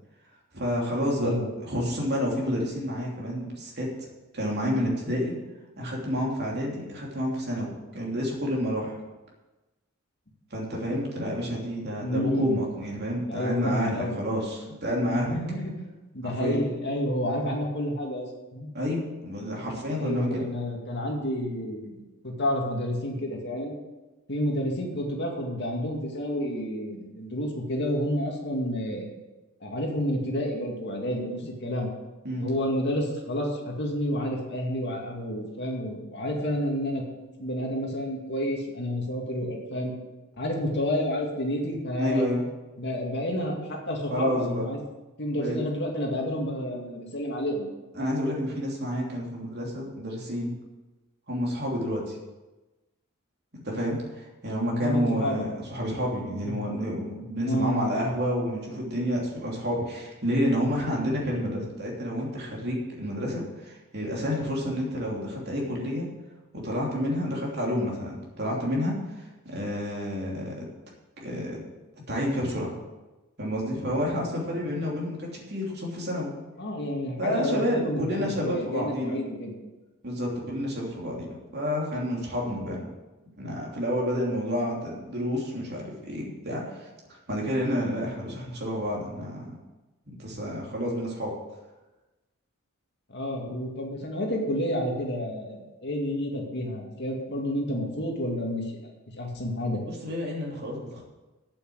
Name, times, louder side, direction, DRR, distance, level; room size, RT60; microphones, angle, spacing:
voice 1, 0.5-1.3 1.6-3.9 4.3-5.3 5.8-8.9 10.5-15.3 16.2-16.6 18.7-20.4 32.2-32.5 42.0-42.5 44.1-44.6 45.3-45.6 47.9-50.6 51.3-52.2 53.6-66.1 66.5-70.7 71.2-71.6 72.1-72.7 73.4-76.3 77.2-79.2 80.0-82.8 83.4-89.5 90.1-91.3 99.8-101.0, equal, 50° right, -2 dB, 3.0 m, -29 dB
voice 2, 12.0-12.6 13.3-14.1 15.1-15.7 16.1-18.7 20.0-23.7 24.3-29.1 29.6-31.9 32.4-37.0 37.4-39.9 40.4-42.3 42.8-44.8 45.2-47.7 54.7-55.5 56.4-56.6 57.4-57.8 76.6-79.6 93.1-98.8 99.1-99.8, equal, 50° left, 0 dB, 2.3 m, -30 dB
8.5 x 7.8 x 7.9 m, 1.1 s
head